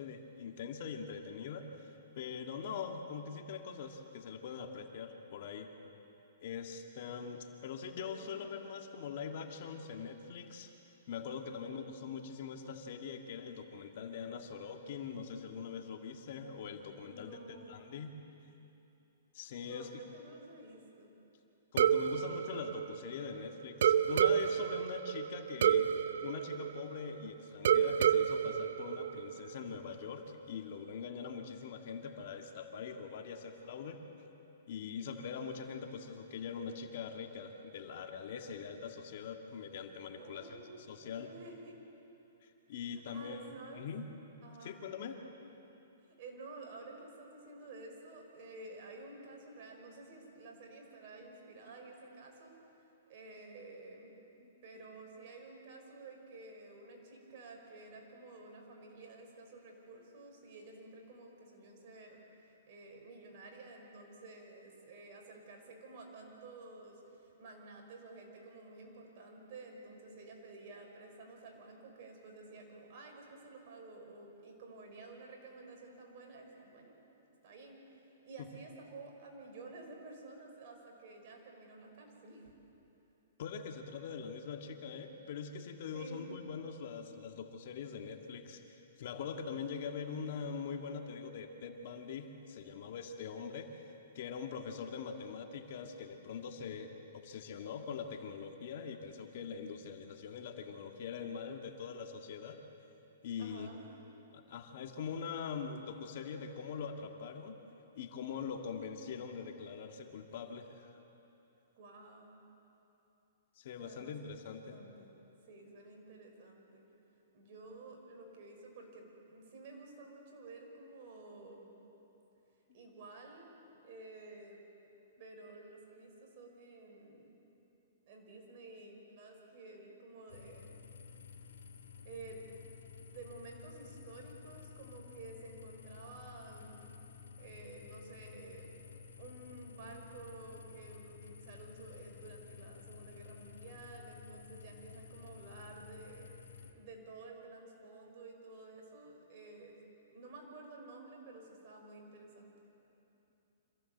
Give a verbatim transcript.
intensa y entretenida, pero no, como que sí tiene cosas que se le pueden apreciar por ahí. Este, pero sí, yo suelo ver más como live actions en Netflix. Me acuerdo que también me gustó muchísimo esta serie que era el documental de Anna Sorokin, no sé si alguna vez lo viste, o el documental de Ted Bundy. Sí, es que como que me gustan mucho las docuseries de Netflix. Una es sobre una chica que, una chica pobre y extranjera que se hizo pasar por una princesa en Nueva York y logró engañar a muchísima gente para estafar y robar y hacer fraude. Y hizo creer a mucha gente pues eso, que ella era una chica rica de la realeza y de alta sociedad mediante manipulación social. Y también... Uh-huh. ¿Sí? Cuéntame. Eh, no, ahora que estás diciendo de eso, eh, hay un caso real, no sé si la serie estará inspirada en ese caso, eh, pero sí hay un caso de que una chica que era como de una familia de escasos recursos y ella siempre como que soñó en ser eh, millonaria, entonces eh, acercarse como a tantos magnates o gente como muy importante, entonces ella pedía préstamos al banco que después decía como, ay, después se lo pago, o, y como venía de una recomendación tan buena, decía, bueno, está bien, y así estafó a millones de personas hasta que ya terminó en la cárcel. Puede que se trate de la misma chica, ¿eh? Pero es que sí te digo, son muy buenos las, las docuseries de Netflix. Me acuerdo que también llegué a ver una muy buena, te digo, de Ted Bundy, se llamaba Este Hombre, que era un profesor de matemáticas que de pronto se obsesionó con la tecnología y pensó que la industrialización y la tecnología era el mal de toda la sociedad. Y ajá, es como una docuserie de cómo lo atraparon y cómo lo convencieron de declararse culpable. Wow. Sí, bastante interesante. Sí, suena interesante. Yo lo que hice, porque sí me gusta mucho ver como igual, eh, pero los que he visto son en, en Disney, más que vi como de, eh, de momentos históricos, como que se encontraban, eh, no sé, un barco que utilizaron durante la Segunda Guerra Mundial, entonces ya empiezan como a hablar de, de todo el trasfondo y todo eso. Eh, no me acuerdo el nombre, pero sí estaba muy interesante.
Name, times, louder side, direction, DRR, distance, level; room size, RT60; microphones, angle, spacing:
voice 1, 0.0-1.9 2.2-5.7 6.4-10.7 11.1-17.4 17.7-18.1 19.3-19.9 21.7-25.9 26.2-34.0 34.7-40.6 40.9-41.3 42.7-43.4 43.8-44.1 44.6-45.2 54.4-54.5 83.4-88.6 89.0-93.8 94.2-102.6 103.2-103.7 104.3-107.5 108.0-110.9 113.6-114.8 122.8-122.9, left 6 dB, 55° left, 4 dB, 1.9 m, -43 dB
voice 2, 7.5-8.4 11.5-12.0 17.0-17.9 19.6-21.1 40.1-41.8 42.9-43.9 44.4-44.7 46.1-52.6 53.1-54.1 54.6-77.0 77.4-77.8 78.2-82.5 85.9-86.4 103.4-103.9 111.8-112.4 113.8-115.1 115.5-116.8 117.3-121.7 122.7-124.6 125.2-127.4 128.1-130.7 132.0-132.4 133.0-136.9 137.4-138.7 139.2-146.3 146.7-149.8 150.1-152.5, right 2 dB, 50° right, 1 dB, 5.2 m, -52 dB
sound 1, 21.8-23.4 23.8-27.2 27.7-29.6, right 9 dB, 65° right, 0.6 m, -30 dB
sound 2, 130.3-146.7, left 6 dB, 80° left, 2.0 m, -52 dB
26.0 x 16.0 x 8.0 m, 3.0 s
hypercardioid pair, 140°, 0 cm